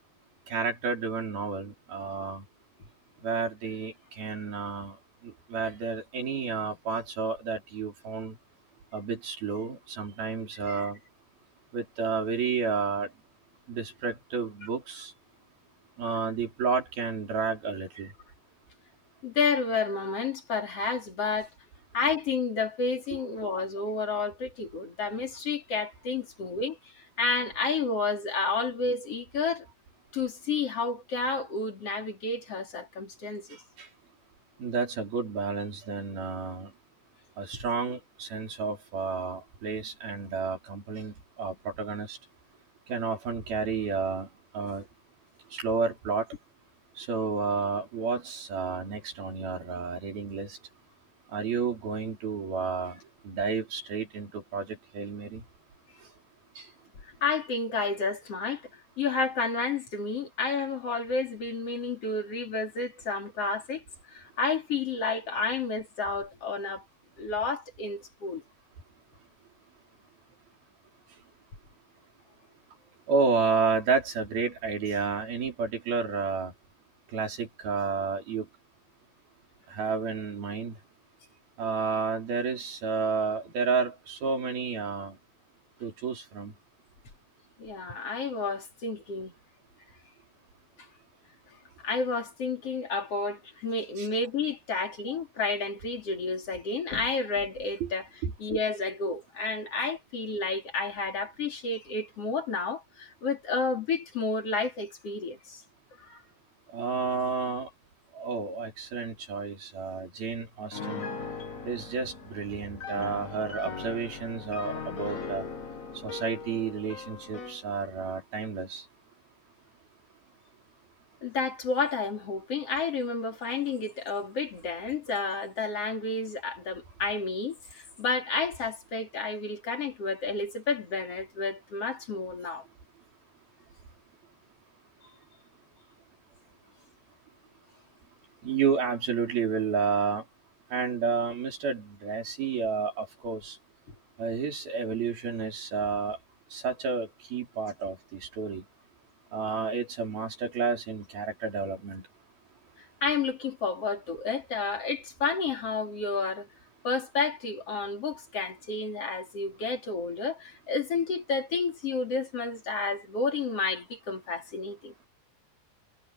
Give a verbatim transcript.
character-driven novel uh, where they can uh, were there any uh, parts uh, that you found a bit slow sometimes uh, with uh, very uh, descriptive books uh, the plot can drag a little. There were moments, perhaps, but I think the pacing was overall pretty good. The mystery kept things moving, and I was always eager to see how Cal would navigate her circumstances. That's a good balance then uh, a strong sense of uh, place and uh, compelling uh, protagonist can often carry uh, a slower plot. So, uh, what's uh, next on your uh, reading list? Are you going to uh, dive straight into Project Hail Mary? I think I just might. You have convinced me. I have always been meaning to revisit some classics. I feel like I missed out on a lot in school. Oh, uh, that's a great idea. Any particular uh, classic uh, you have in mind? Uh, there is uh, there are so many uh, to choose from. Yeah, I was thinking. I was thinking about may- maybe tackling Pride and Prejudice again. I read it uh, years ago and I feel like I had appreciate it more now with a bit more life experience. Uh, oh, excellent choice. Uh, Jane Austen is just brilliant. Uh, her observations uh, about uh, society relationships are uh, timeless. That's what I am hoping. I remember finding it a bit dense, uh, the language, uh, the I mean, but I suspect I will connect with Elizabeth Bennet with much more now. You absolutely will. Uh, and uh, mister Darcy, uh, of course, uh, his evolution is uh, such a key part of the story. Uh, it's a masterclass in character development. I am looking forward to it. Uh, it's funny how your perspective on books can change as you get older, isn't it? The things you dismissed as boring might become fascinating.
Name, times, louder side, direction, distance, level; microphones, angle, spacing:
voice 1, 0.5-2.4 3.2-5.0 5.2-8.4 8.9-11.0 11.7-13.1 13.7-15.1 16.0-18.1 33.5-33.9 34.6-36.7 37.4-42.2 42.9-44.3 44.5-44.8 45.5-46.3 47.0-50.6 51.3-55.4 56.6-56.7 73.1-76.5 77.1-78.5 79.7-80.8 81.6-85.2 85.8-86.5 94.0-94.1 97.8-97.9 98.2-98.3 106.7-107.7 108.1-111.1 111.6-115.5 116.0-118.9 138.4-140.2 140.7-143.6 144.2-146.2 146.5-148.6 149.3-152.0, right 5 dB, 70° right, 6.8 m, -31 dB
voice 2, 19.2-21.5 21.9-29.7 30.1-33.6 57.0-63.8 64.1-66.9 67.2-68.4 87.6-89.3 91.8-98.0 98.4-105.6 106.0-106.2 121.2-132.7 135.0-135.1 152.8-156.5 156.8-164.9, left 4 dB, 40° left, 4.1 m, -31 dB
Piano, 110.7-117.6, left 4 dB, 65° left, 0.8 m, -39 dB
omnidirectional pair, 4.5 m